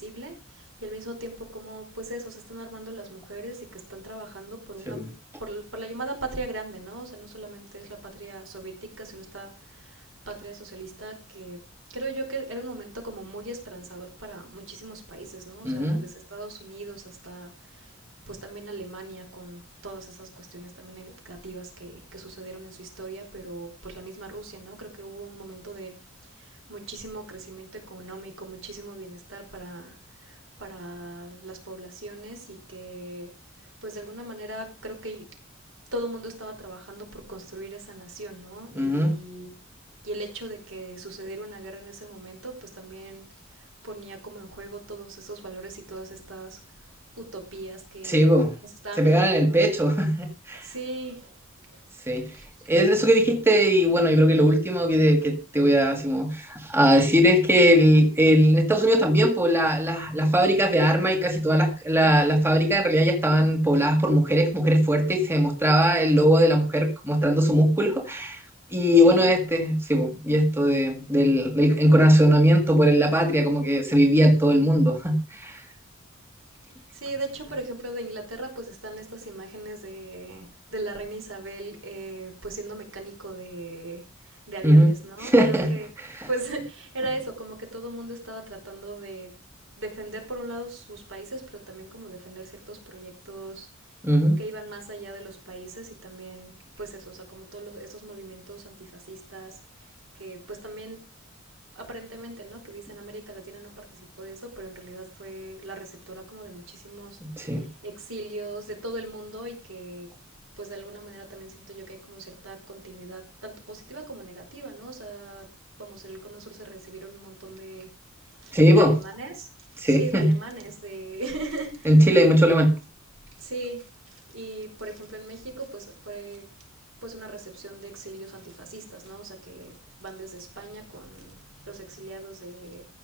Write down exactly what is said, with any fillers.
y al mismo tiempo como pues eso, se están armando las mujeres y que están trabajando por, una, sí. por, por la llamada patria grande, ¿no? O sea, no solamente es la patria soviética, sino esta patria socialista que creo yo que era un momento como muy esperanzador para muchísimos países, ¿no? O sea, uh-huh. desde Estados Unidos hasta pues también Alemania, con todas esas cuestiones también negativas que, que sucedieron en su historia, pero pues la misma Rusia, ¿no? Creo que hubo un momento de muchísimo crecimiento económico, muchísimo bienestar para, para las poblaciones y que pues de alguna manera creo que todo el mundo estaba trabajando por construir esa nación, ¿no? Uh-huh. y, y el hecho de que sucediera una guerra en ese momento pues también ponía como en juego todos esos valores y todas estas utopías que sí, bo, se pegaban en el pecho. Sí. Sí. Es eso que dijiste y bueno, yo creo que lo último que te, que te voy a, así como, a decir es que el, el, en Estados Unidos también pues, la, la, las fábricas de armas y casi todas las, la, las fábricas en realidad ya estaban pobladas por mujeres, mujeres fuertes y se demostraba el logo de la mujer mostrando su músculo. Y bueno, este, sí, bo, y esto de, del, del encorazonamiento por la patria como que se vivía en todo el mundo. Sí, de hecho, por ejemplo, de Inglaterra pues están estas imágenes de, de la reina Isabel eh, pues siendo mecánico de, de aviones, ¿no? Que, pues era eso, como que todo el mundo estaba tratando de defender por un lado sus países, pero también como defender ciertos proyectos uh-huh. que iban más allá de los países y también pues eso, o sea, como todos esos movimientos antifascistas que pues también aparentemente, ¿no? Que dicen América Latina no participó de eso, pero en realidad fue la receptora como de muchísimos sí. exilios de todo el mundo y que pues de alguna manera también siento yo que hay como cierta continuidad, tanto positiva como negativa, ¿no? O sea, vamos, en el Cono Sur se recibieron un montón de, sí, de bueno. alemanes, sí. sí, de alemanes, de... En Chile hay mucho alemán. Sí, y por ejemplo en México pues fue pues una recepción de exilios antifascistas, ¿no? O sea, que van desde España con los exiliados de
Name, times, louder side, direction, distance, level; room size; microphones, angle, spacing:
voice 1, 0.0-5.0 5.4-11.6 11.9-17.9 18.3-25.9 26.2-33.3 33.6-35.3 35.9-39.5 40.0-46.9 47.1-48.4 48.6-49.6 50.6-51.4 51.7-51.8 52.1-52.7 68.9-69.3 76.8-85.9 86.3-89.3 89.8-93.7 94.4-101.0 101.7-107.2 107.5-110.1 110.6-115.5 115.8-117.9 118.4-122.6 123.3-126.5 127.0-129.7 130.0-132.9, right 2 dB, 75° right, 5.0 m, -39 dB
voice 2, 15.6-16.0 38.7-39.2 48.0-48.5 49.0-50.7 52.1-52.3 52.7-68.4 68.7-75.6 84.6-84.9 85.2-85.7 86.2-86.3 94.0-94.4 107.2-107.7 118.5-118.9 119.8-120.3 121.9-122.7, equal, 10° right, 1.7 m, -20 dB
15.0 x 6.3 x 6.7 m
head